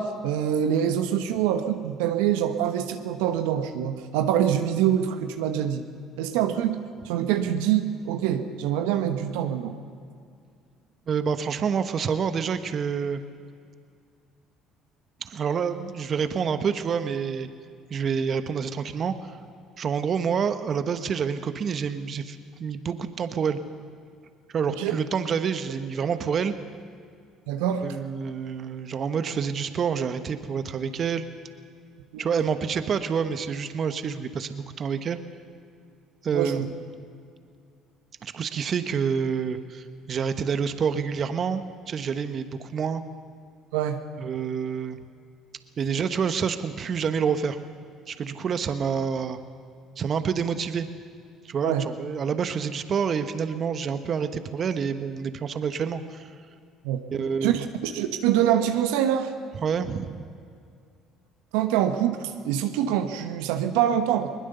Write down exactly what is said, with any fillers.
euh, les réseaux sociaux, un truc où t'aimerais genre investir ton temps dedans, tu vois. À part les jeux vidéo, le truc que tu m'as déjà dit. Est-ce qu'il y a un truc sur lequel tu te dis, ok, j'aimerais bien mettre du temps dedans? Euh, bah, franchement, moi, faut savoir déjà que. Alors là, je vais répondre un peu, tu vois, mais je vais répondre assez tranquillement. Genre, en gros, moi, à la base, tu sais, j'avais une copine et j'ai j'ai mis beaucoup de temps pour elle. Tu vois, genre, Ok, le temps que j'avais, je l'ai mis vraiment pour elle. d'accord? Euh, genre, en mode, je faisais du sport, j'ai arrêté pour être avec elle. Tu vois, elle m'empêchait pas, tu vois, mais c'est juste moi, tu sais, je voulais passer beaucoup de temps avec elle. Ouais, je Euh, vois. du coup, ce qui fait que j'ai arrêté d'aller au sport régulièrement. Tu sais, j'y allais, mais beaucoup moins. Ouais, Euh, et déjà, tu vois, ça, je compte plus jamais le refaire. Parce que du coup, là, ça m'a, ça m'a un peu démotivé. Tu vois, ouais, genre, à la base, je faisais du sport et finalement, j'ai un peu arrêté pour elle et bon, on n'est plus ensemble actuellement. ouais. Et, Tu euh, veux que je, te je peux te donner un petit conseil là? ouais, Quand tu es en couple, et surtout quand tu, ça fait pas longtemps,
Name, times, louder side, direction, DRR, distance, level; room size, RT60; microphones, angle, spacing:
voice 1, 0.0-5.8 6.2-9.8 24.7-25.0 27.5-27.9 36.3-36.7 43.7-44.0 51.6-51.9 56.8-57.0 57.4-59.3 61.5-64.3, right 10 dB, 80° right, 7 dB, 1.2 m, -25 dB
voice 2, 11.1-13.2 15.2-17.5 17.9-19.4 19.8-23.6 24.5-26.5 27.8-31.2 32.2-35.2 36.2-36.7 38.2-43.0 44.2-45.0 45.8-47.6 48.1-49.4 50.0-50.9 51.4-56.3 57.1-57.6 59.5-60.3, right 6 dB, 45° right, 10 dB, 1.2 m, -28 dB
21.5 x 20.0 x 6.9 m, 2.3 s
hypercardioid pair, 65°, 0 cm